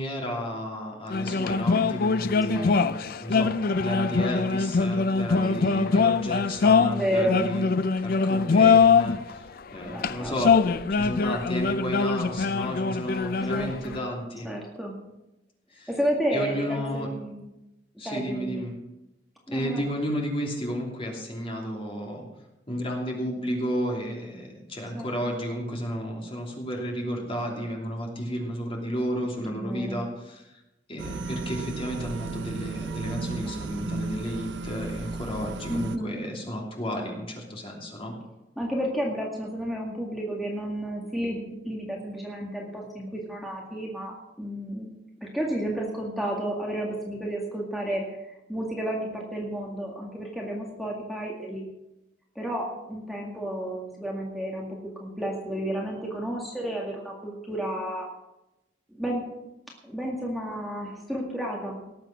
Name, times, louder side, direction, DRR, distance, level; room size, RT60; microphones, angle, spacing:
voice 1, 0.0-7.6 8.0-14.5 15.7-16.0 16.3-17.1 18.0-18.8 19.5-22.2 22.7-30.5 30.9-38.1, equal, 30° left, 0 dB, 3.0 m, -32 dB
sound 1, 1.1-9.2 9.9-14.0, left 5 dB, 55° left, 0.5 m, -23 dB
voice 2, 2.5-3.0 5.3-5.9 6.8-7.4 9.9-10.7 13.5-14.0 14.4-14.9 15.9-17.4 18.0-18.7 19.5-19.9 24.9-25.4 29.4-30.0 35.7-36.2 38.6-44.9 45.2-51.6 52.4-54.7 55.0-58.1 58.9-59.2 59.8-61.8, equal, ahead, -3 dB, 2.0 m, -31 dB
sound 2, 31.0-36.0, right 3 dB, 80° right, 0.7 m, -34 dB
18.5 x 7.6 x 6.1 m, 0.93 s
head